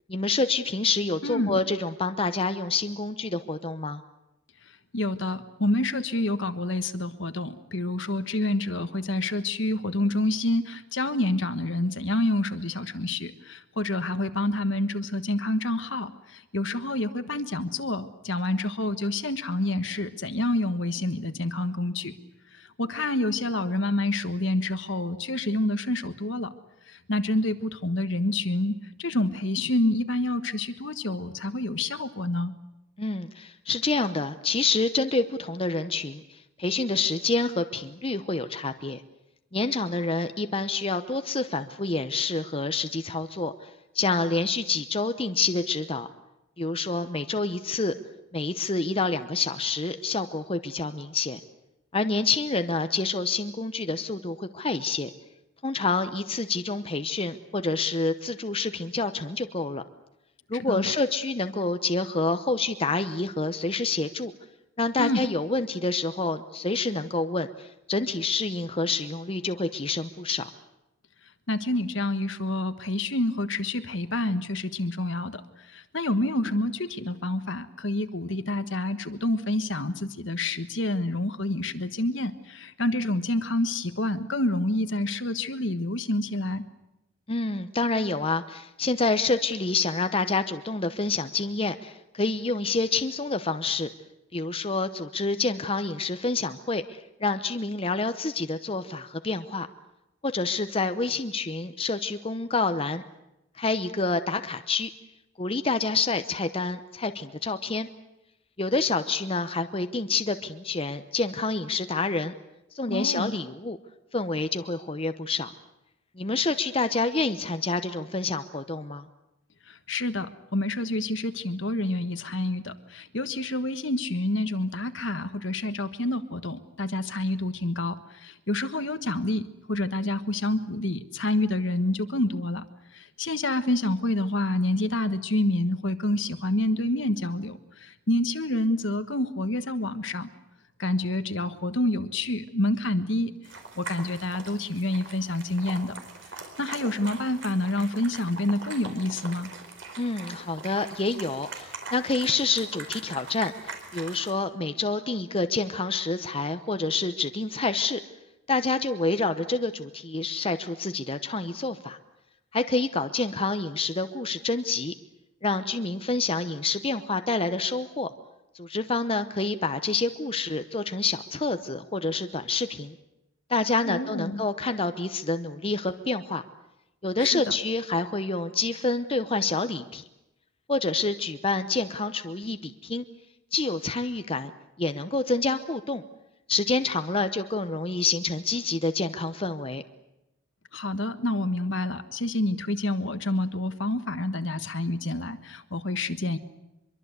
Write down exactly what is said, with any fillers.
你们社区平时有做过嗯，这种帮大家用新工具的活动吗？有的，我们社区有搞过类似的活动，比如说志愿者会在社区活动中心教年长的人怎样用手机小程序，或者还会帮他们注册健康账号。有时候也会办讲座，讲完之后就现场演示怎样用微信里的健康工具。我看有些老人慢慢熟练之后，确实用得顺手多了。那针对不同的人群，这种培训一般要持续多久才会有效果呢？嗯，是这样的，其实针对不同的人群，培训的时间和频率会有差别。年长的人一般需要多次反复演示和实际操作，像连续几周定期的指导，比如说每周一次，每一次一到两个小时，效果会比较明显。而年轻人呢，接受新工具的速度会快一些，通常一次集中培训或者是自助视频教程就够了。如知道了。果社区能够结合后续答疑和随时协助，让大家有嗯。问题的时候随时能够问，整体适应和使用率就会提升不少。那听你这样一说，培训和持续陪伴确实挺重要的。那有没有什么具体的方法可以鼓励大家主动分享自己的实践融合饮食的经验，让这种健康习惯更容易在社区里流行起来？嗯，当然有啊。现在社区里想让大家主动的分享经验，可以用一些轻松的方式，比如说组织健康饮食分享会，让居民聊聊自己的做法和变化，或者是在微信群、社区公告栏开一个打卡区，鼓励大家晒菜单、菜品的照片。有的小区呢还会定期的评选健康饮食达人，送点小礼哦，物，氛围就会活跃不少。你们社区大家愿意参加这种分享活动吗？是的，我们社区其实挺多人愿意参与的，尤其是微信群那种打卡或者晒照片的活动，大家参与度挺高。有时候有奖励或者大家互相鼓励，参与的人就更多了。线下分享会的话，年纪大的居民会更喜欢面对面交流，年轻人则更活跃在网上。感觉只要活动有趣，门槛低，我感觉大家都挺愿意分享经验的。那还有什么办法能让分享变得更有意思吗？嗯，好的，也有。那可以试试主题挑战，比如说每周定一个健康食材，或者是指定菜式，大家就围绕着这个主题晒出自己的创意做法。还可以搞健康饮食的故事征集，让居民分享饮食变化带来的收获。组织方呢，可以把这些故事做成小册子或者是短视频，大家呢都能够哦，看到彼此的努力和变化。有的社是的。区还会用积分兑换小礼品，或者是举办健康厨艺比拼，既有参与感，也能够增加互动。时间长了，就更容易形成积极的健康氛围。好的，那我明白了，谢谢你推荐我这么多方法让大家参与进来，我会实践。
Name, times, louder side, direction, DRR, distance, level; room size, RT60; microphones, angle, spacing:
voice 1, 0.1-4.0 33.0-36.2 36.6-39.0 39.5-43.7 43.9-46.1 46.6-47.9 48.3-51.4 51.9-55.1 55.6-59.8 60.5-64.3 64.8-70.5 87.3-93.9 94.3-99.7 100.2-103.0 103.6-104.9 105.4-107.9 108.6-112.3 112.7-113.8 114.1-115.5 116.2-119.1 150.0-158.0 158.5-162.0 162.5-164.9 165.4-168.1 168.5-173.0 173.5-176.4 177.0-180.0 180.7-183.0 183.5-184.5 184.8-186.0 186.5-189.8, left 3 dB, 30° left, 9 dB, 0.8 m, -27 dB
voice 2, 1.2-1.6 4.9-22.1 22.5-26.5 26.9-32.5 60.5-60.9 65.0-65.2 71.5-86.6 112.9-113.4 119.7-132.6 132.9-140.3 140.8-143.3 143.8-146.0 146.6-149.5 173.8-174.4 177.2-177.4 190.7-196.4, left 1 dB, 70° left, 11 dB, 1.4 m, -28 dB
sound 1, 143.4-154.3, right 4 dB, 65° right, 4.6 m, -42 dB
24.5 x 23.0 x 8.1 m, 0.91 s
head